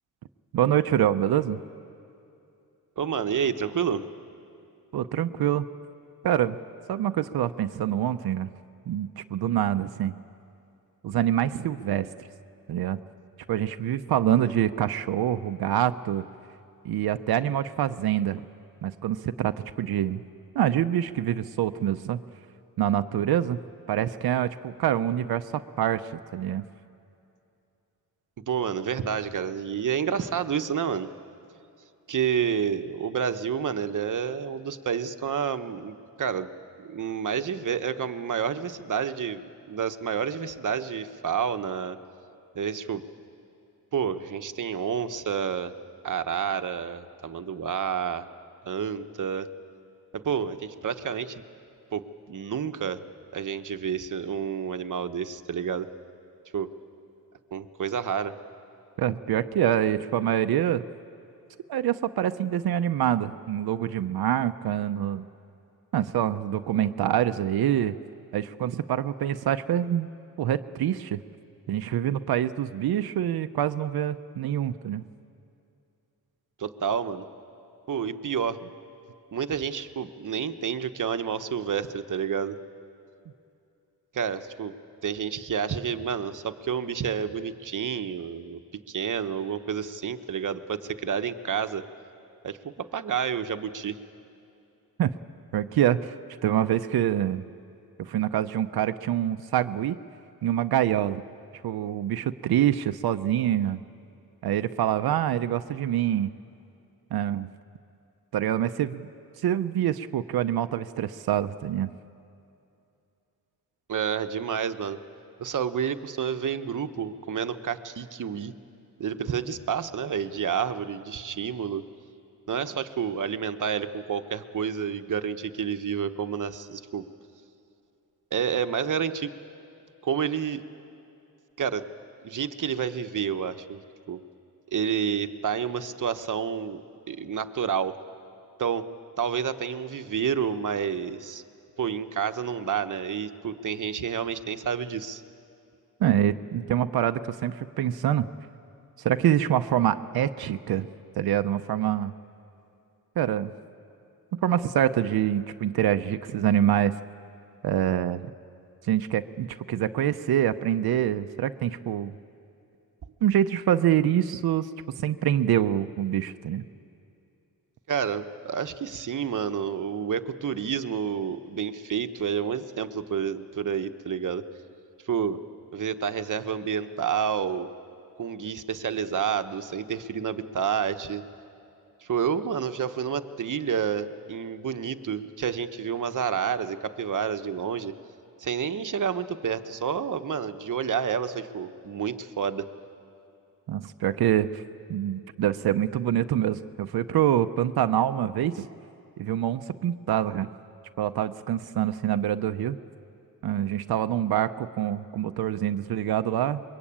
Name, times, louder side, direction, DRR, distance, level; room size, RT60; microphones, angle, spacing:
voice 1, 0.5-1.6 4.9-5.7 6.2-6.6 6.9-8.5 8.9-10.2 11.0-12.1 12.7-13.0 13.5-16.2 16.8-18.4 18.8-20.2 20.5-22.2 22.8-23.6 23.9-26.6 59.0-60.8 61.7-65.3 65.9-67.9 68.3-70.1 70.4-71.2 71.7-75.0 95.0-95.1 95.5-96.1 96.4-97.4 98.0-100.0 100.4-101.2 101.6-103.8 104.4-106.3 107.1-107.5 108.3-109.1 109.4-111.9 146.0-148.2 149.0-150.9 151.2-152.1 153.2-153.5 154.3-157.0 157.6-158.3 158.9-162.1 163.2-164.7 165.0-166.6 193.7-194.6 194.9-198.7 199.2-200.5 201.0-202.8 203.4-206.6, right 11 dB, 85° right, 10 dB, 0.6 m, -25 dB
voice 2, 3.0-4.0 28.5-31.1 32.1-36.5 36.8-42.0 42.5-43.0 43.9-45.7 46.0-48.3 48.7-49.5 50.1-51.4 51.9-53.0 53.3-55.9 56.5-56.7 57.5-58.3 76.6-77.2 77.9-78.6 79.3-82.6 84.1-84.7 85.0-88.6 88.9-91.8 92.4-94.0 113.9-115.0 115.4-118.5 119.0-121.8 122.5-127.0 128.3-129.3 130.0-130.6 131.6-131.8 132.2-133.8 134.1-134.2 134.7-136.8 137.1-138.0 138.6-138.9 139.2-141.4 141.8-145.2 167.9-174.4 175.0-175.4 175.7-177.7 178.2-181.2 182.0-187.9 188.4-192.7, right 7 dB, 55° right, 9 dB, 1.0 m, -29 dB
24.0 x 22.0 x 8.7 m, 2.7 s
wide cardioid pair, 105°, 36 cm